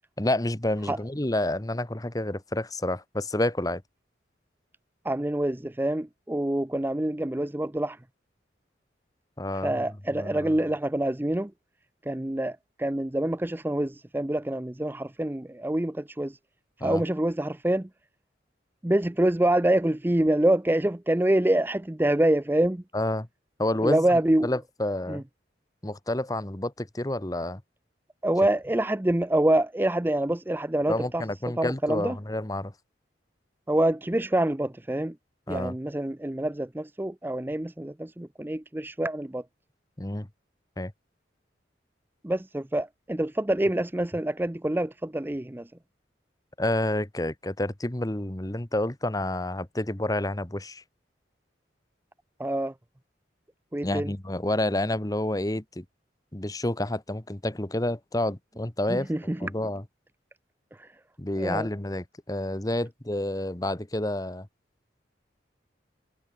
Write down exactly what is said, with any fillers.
لا، مش ب... مش ح- بميل ان انا اكل حاجه غير الفراخ الصراحه، بس باكل عادي. عاملين وز فاهم، وكنا عاملين جنب الوز برضه لحمة. آه... فالراجل اللي احنا كنا عازمينه كان كان من زمان ما كانش اصلا وز فاهم، بيقول لك انا من زمان حرفيا قوي ما اكلتش وز. فاول ما اه. شاف الوز حرفيا مسك في الوز بقى وقعد بقى ياكل فيه، يعني اللي هو كان- شوف كانه ايه ليه حته ذهبيه فاهم. اه. هو اللي هو الوز بقى بي... مختلف آه، مم. مختلف عن البط كتير ولا؟ هو شيء. الى حد ما هو الى حد يعني بص الى حد ما لو لو انت بتعرف ممكن اكون تستطعم والكلام كلته ده. من غير ما اعرف. هو كبير شويه عن البط فاهم. يعني اه. مثلا المناب ذات نفسه او النايم مثلا ذات نفسه بيكون ايه كبير شويه عن البط. امم. ايه. بس فانت بتفضل ايه من الاسماء مثلا الاكلات دي كلها بتفضل ايه مثلا؟ آه ك... كترتيب من ال- من اللي انت قلته، انا هبتدي بورق العنب وش. اه. وايه تاني؟ يعني ورق العنب اللي هو ايه ت- بالشوكة حتى ممكن تاكله كده، تقعد وانت واقف الموضوع اه. بيعلي المزاج. آه زائد آه بعد كده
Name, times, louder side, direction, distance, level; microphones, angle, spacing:
voice 1, 0.2-3.8 9.4-9.8 10.1-10.5 16.8-17.0 22.9-23.3 23.6-25.2 25.8-27.6 30.9-32.7 35.5-35.8 40.0-40.3 40.8-40.9 46.6-50.8 53.8-55.8 56.3-59.1 59.4-59.8 61.2-64.5, left 1 dB, 20° left, 1.2 m, -29 dB
voice 2, 5.0-8.0 9.6-11.5 12.1-16.4 16.8-17.9 18.8-22.8 23.8-24.5 25.1-25.2 28.2-31.2 31.6-32.2 33.7-35.1 35.5-39.4 42.2-45.7 52.4-52.7 53.7-54.1 58.9-59.5 60.8-60.9 61.4-61.7, right 1 dB, 10° right, 0.5 m, -26 dB
head